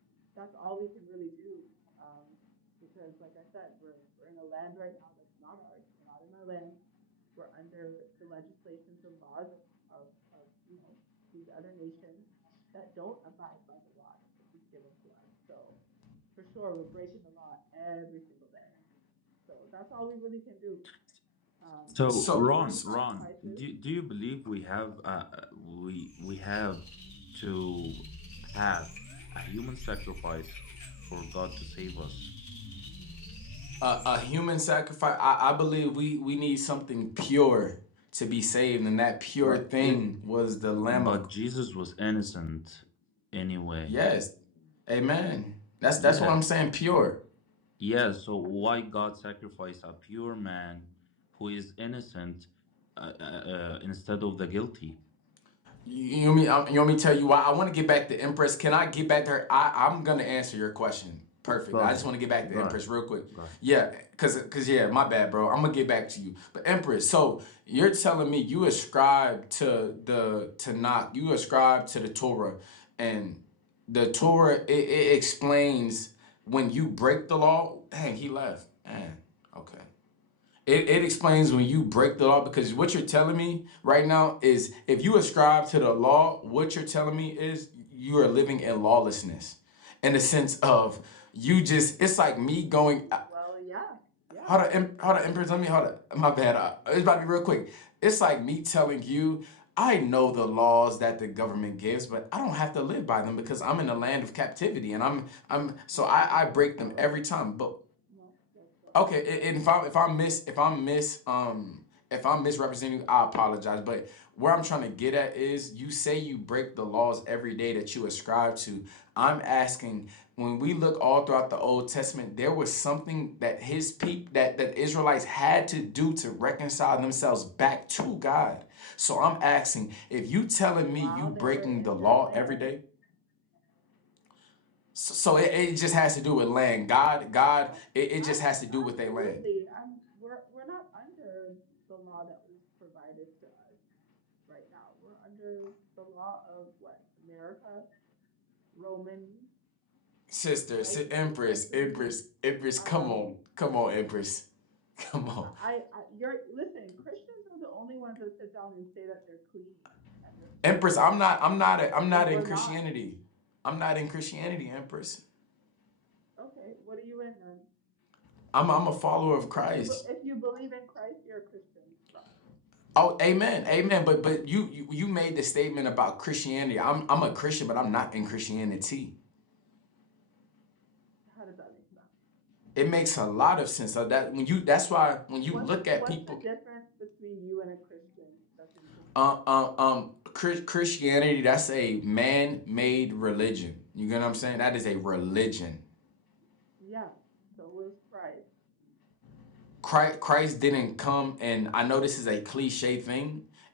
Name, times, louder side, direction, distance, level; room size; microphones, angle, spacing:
voice 1, 0.4-1.7 2.0-2.4 3.0-5.1 5.4-6.8 7.4-9.6 9.9-10.1 10.3-11.0 11.3-12.2 12.7-14.2 14.7-15.2 15.5-15.7 16.4-18.7 19.5-20.8 21.6-22.0 22.3-23.6 92.7-94.0 94.3-94.5 95.3-95.6 105.9-107.4 108.1-109.0 109.4-109.5 131.0-132.6 137.5-137.8 138.2-138.4 138.7-141.6 141.9-143.7 144.5-147.8 148.7-149.5 150.5-152.1 152.8-153.3 155.4-159.8 160.2-160.8 162.1-162.8 166.4-167.7 169.4-172.2 181.3-182.1 185.4-186.8 187.2-188.9 196.8-197.1 197.6-198.4, right 5 dB, 35° right, 0.7 m, -42 dB
voice 2, 21.9-26.8 27.3-28.0 28.5-28.9 29.3-30.6 31.1-32.3 39.4-40.0 40.9-42.8 43.3-44.0 46.0-46.3 47.8-50.8 51.4-52.3 53.0-54.9 61.7-62.0 62.4-62.7 63.3-63.5, left 5 dB, 35° left, 0.7 m, -33 dB
sound 1, 25.9-34.3, left 2 dB, 50° left, 3.1 m, -44 dB
voice 3, 33.8-37.7 38.1-41.1 43.9-44.3 44.9-45.5 45.8-47.2 55.9-61.2 61.4-73.4 73.9-76.1 76.5-78.6 78.8-79.2 79.5-79.6 80.7-89.5 89.8-93.2 94.5-107.7 108.9-111.8 112.1-132.8 135.0-139.3 150.3-152.1 152.4-153.3 153.6-154.4 155.0-155.4 160.6-162.4 162.7-163.1 163.6-165.2 168.5-169.9 172.9-179.1 182.7-186.0 189.1-190.0 190.3-195.8 199.8-203.4, left 5 dB, 75° left, 1.1 m, -26 dB
8.3 x 6.5 x 2.4 m
wide cardioid pair, 115°, 36 cm